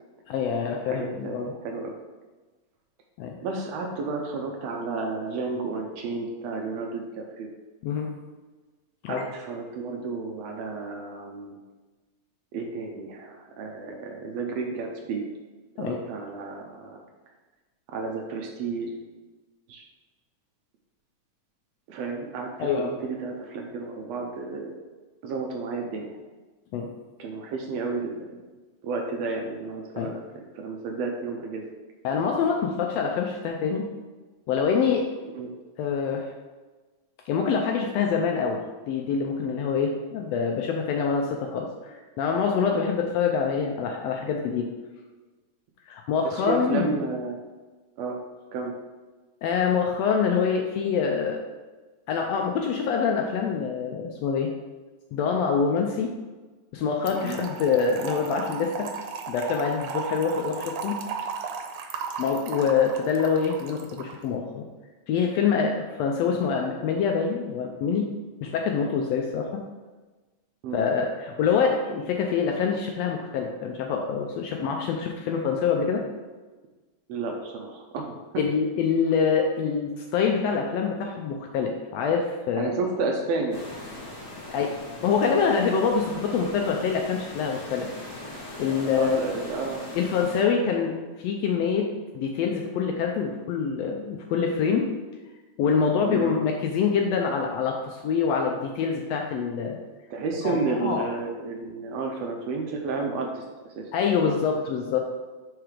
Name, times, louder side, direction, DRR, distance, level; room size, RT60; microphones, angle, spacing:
voice 1, 0.3-1.5 3.2-3.3 7.8-8.1 9.0-9.2 15.8-16.0 22.6-22.9 26.7-26.9 30.0-30.1 32.0-33.9 34.5-35.0 35.8-36.3 37.3-38.6 38.9-44.7 45.9-47.0 49.4-51.4 52.1-54.5 55.1-56.1 56.7-58.9 59.3-61.0 62.2-64.6 65.1-68.1 68.4-69.6 70.7-76.0 78.4-82.7 84.5-84.7 85.0-87.9 88.3-89.2 89.9-91.0 91.2-94.9 95.6-99.8 100.4-101.0 103.9-105.0, left 6 dB, 80° left, 1 dB, 1.5 m, -25 dB
voice 2, 0.8-2.0 3.4-7.5 9.1-11.6 12.5-15.3 15.8-17.0 17.9-19.0 19.7-19.8 21.9-24.7 25.2-26.2 27.2-28.4 28.8-31.6 35.3-35.5 46.3-47.4 48.0-48.2 48.5-48.7 57.2-57.4 70.6-70.8 77.1-78.4 82.6-83.9 88.9-89.8 96.0-96.4 100.1-103.4 103.8-103.9, right 3 dB, 75° right, 2 dB, 1.7 m, -32 dB
Trickle dribble / Fill (with liquid), 57.1-64.2, right 6 dB, 90° right, 2.1 m, -35 dB
sound 1, 83.5-90.4, left 2 dB, 30° left, 1.3 m, -40 dB
4.8 x 4.6 x 4.8 m, 1.3 s
omnidirectional pair, 3.3 m